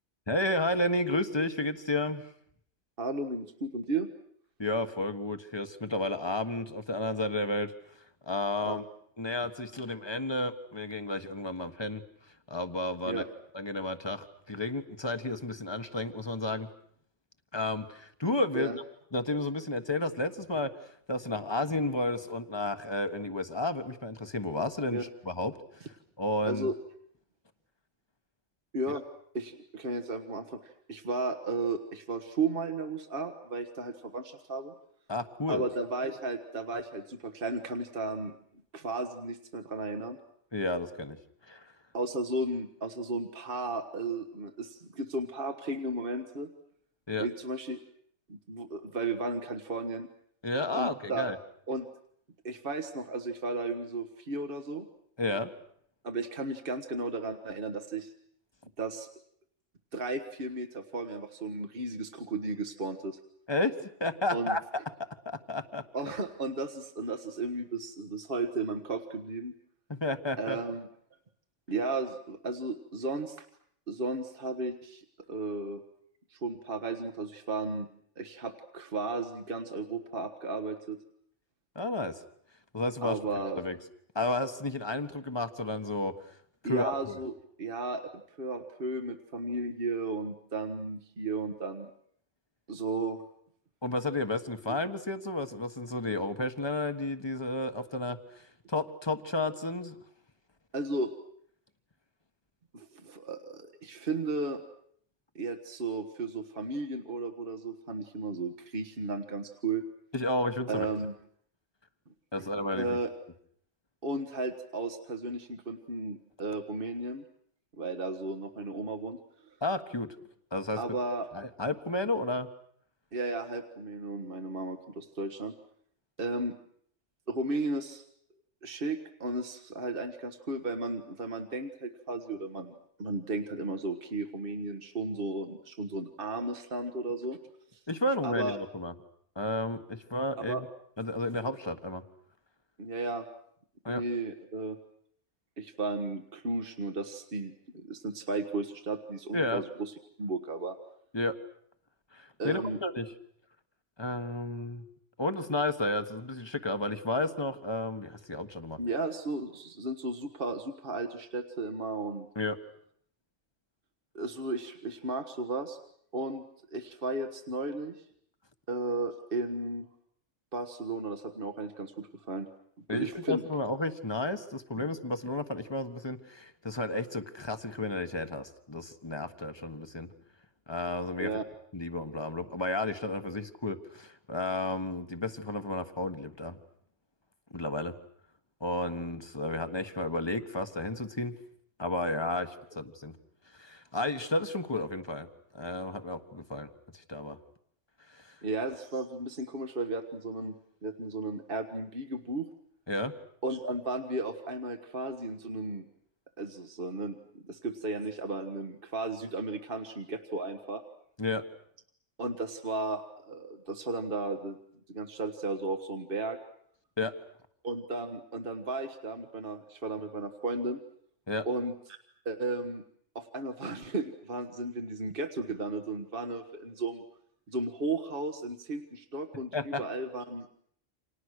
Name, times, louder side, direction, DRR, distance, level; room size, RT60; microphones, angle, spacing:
voice 1, 0.3-2.2 4.6-7.7 8.3-8.8 9.2-12.0 12.5-13.2 13.5-16.7 17.5-18.7 19.1-20.7 21.1-25.5 26.2-26.7 28.9-29.0 35.1-35.6 40.5-41.2 41.5-41.7 47.1-47.3 50.4-51.4 55.2-55.5 63.5-64.6 65.2-65.8 69.9-70.6 81.7-82.2 82.7-83.2 83.6-83.8 84.1-86.1 86.7-87.2 93.8-98.2 98.7-100.0 110.1-110.9 112.3-113.0 119.6-120.1 120.5-120.8 121.3-122.5 137.9-138.9 139.3-140.7 141.0-142.0 143.8-144.0 149.3-149.6 151.1-151.4 152.1-153.1 154.0-154.8 155.2-158.8 162.3-162.6 172.9-180.1 180.7-181.3 181.7-186.6 187.5-187.9 188.6-191.3 191.8-193.1 193.6-195.3 195.5-196.7 197.1-197.4 198.1-198.3 202.9-203.1 211.2-211.4 217.0-217.1 221.3-221.5 229.5-229.8, left 2 dB, 20° left, 9 dB, 1.5 m, -32 dB
voice 2, 3.0-4.1 8.6-8.8 13.1-13.3 18.5-18.8 24.9-25.0 26.4-26.7 28.7-29.0 29.3-34.7 35.5-38.4 38.7-40.2 41.9-46.5 47.2-47.8 48.3-50.1 50.7-51.3 51.7-51.9 52.4-54.9 56.0-58.1 58.8-59.1 59.9-63.2 64.3-64.6 65.9-69.5 70.4-70.9 71.7-73.4 73.9-75.0 75.3-75.8 76.3-77.9 78.2-81.0 83.0-83.6 86.6-91.9 92.7-93.2 94.7-94.8 100.7-101.1 102.7-104.6 105.3-109.8 110.7-111.1 112.4-113.1 114.0-117.2 117.8-119.2 120.8-121.3 123.1-125.5 126.2-126.6 127.3-128.0 128.6-137.4 137.7-137.8 138.2-138.6 140.4-140.6 142.8-143.3 143.9-144.8 145.6-149.9 150.2-150.8 152.4-152.8 158.8-162.3 164.1-165.8 166.1-166.4 166.7-168.0 168.7-169.9 170.5-172.5 172.9-173.4 181.2-181.4 198.4-200.5 200.8-202.5 203.4-205.9 206.4-207.2 207.4-210.8 212.2-214.6 214.9-216.4 217.6-220.8 221.4-221.7 222.2-222.8 223.1-227.0 227.5-230.5, right 2 dB, 50° right, 6 dB, 1.7 m, -34 dB
30.0 x 26.5 x 6.5 m, 0.66 s
omnidirectional pair, 1.2 m